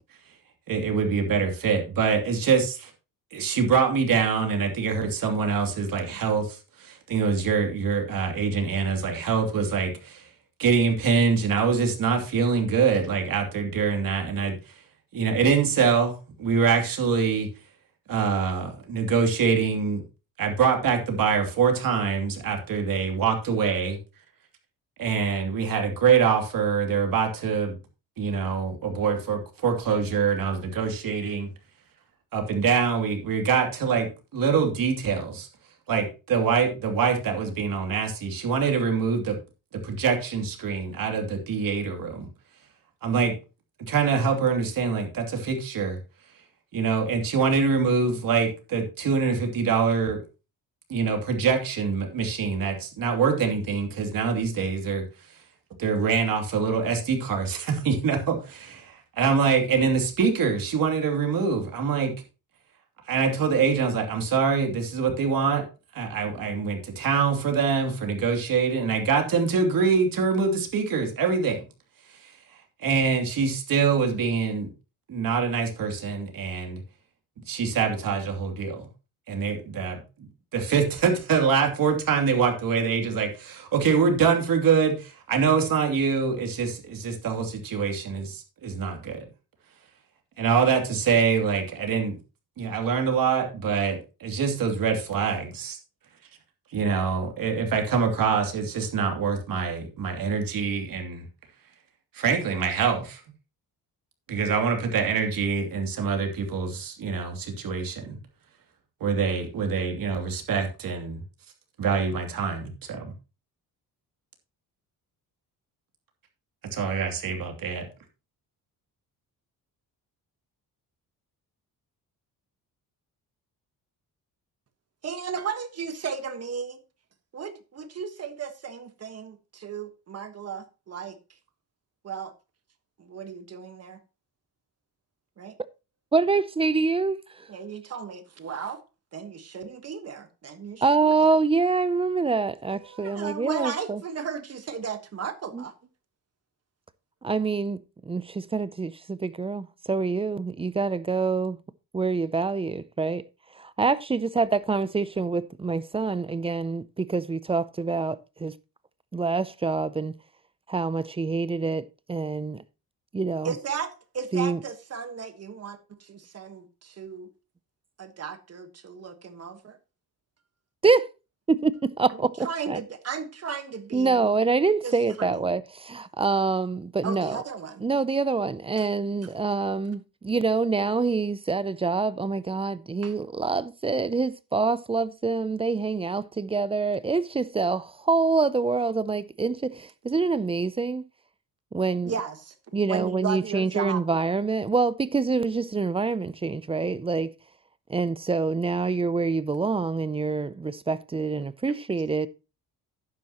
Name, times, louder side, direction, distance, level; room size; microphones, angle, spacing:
voice 1, 0.7-2.9 3.3-10.2 10.6-14.6 15.1-17.5 18.1-20.0 20.4-24.0 25.0-27.7 28.2-31.5 32.3-35.5 35.9-39.4 39.7-42.3 43.0-43.4 43.9-46.0 46.7-50.2 50.9-55.0 55.8-62.1 63.1-65.6 65.9-71.6 72.2-72.3 72.8-74.7 75.1-76.8 77.5-78.9 79.3-89.3 90.4-92.2 92.6-95.8 96.7-101.2 102.1-103.2 104.3-108.2 109.0-111.2 111.8-113.1 116.7-117.9, right 6 dB, 60° right, 2.8 m, -24 dB
voice 2, 125.0-126.8 127.3-131.2 132.0-132.3 133.0-134.0 135.4-135.5 137.5-138.8 139.1-141.1 142.7-145.7 163.4-167.3 168.0-169.8 172.1-174.3 174.8-175.4 177.0-177.8 178.8-178.9 183.0-183.1 192.0-192.5 192.9-194.0, right 6 dB, 40° right, 1.4 m, -35 dB
voice 3, 136.1-137.5 140.8-144.0 145.5-145.6 147.2-151.6 151.9-153.2 153.6-158.5 159.1-160.1 160.7-162.6 163.1-163.5 164.3-164.6 170.8-171.1 171.5-172.8 173.9-177.4 177.8-191.0 191.7-192.1 192.7-197.3 197.9-202.3, right 4 dB, 15° right, 0.4 m, -26 dB
11.5 x 9.6 x 2.9 m
cardioid pair, 145°, 38 cm